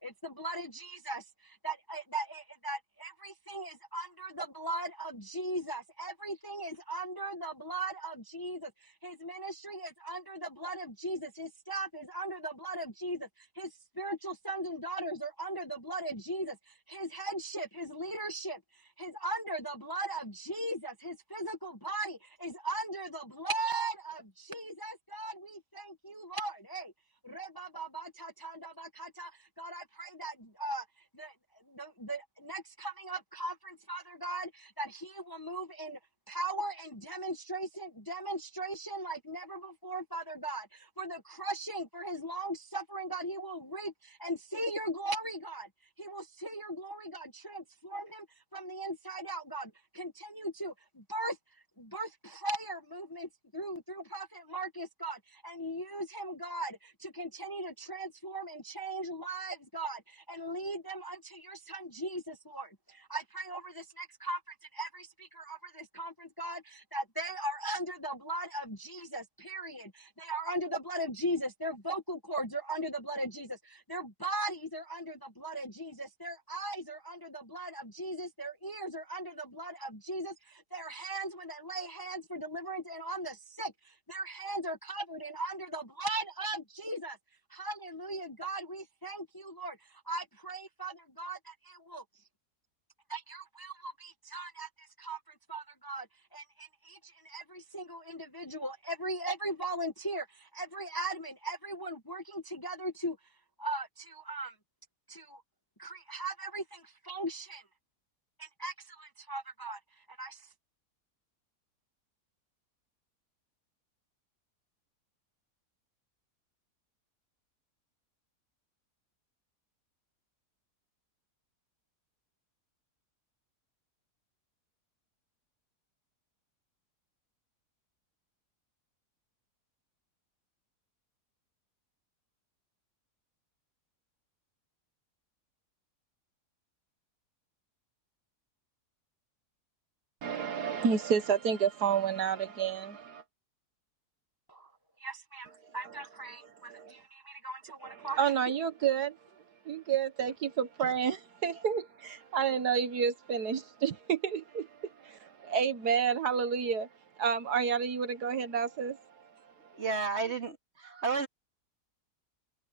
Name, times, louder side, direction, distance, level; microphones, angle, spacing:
voice 1, 0.0-26.9 27.2-30.9 31.1-36.0 36.3-45.7 46.0-48.3 48.5-51.4 51.8-87.2 87.5-92.0 93.1-103.2 103.6-104.5 105.1-105.4 105.8-107.7 108.4-110.5 144.5-144.7 145.0-148.3, right 1 dB, 15° left, 1.0 m, -39 dB
voice 2, 140.2-143.2 146.7-146.9 148.2-149.2 149.7-156.9 157.2-159.0, right 7 dB, 75° right, 1.8 m, -30 dB
voice 3, 159.7-161.3, right 4 dB, 40° right, 2.3 m, -32 dB
omnidirectional pair, 1.7 m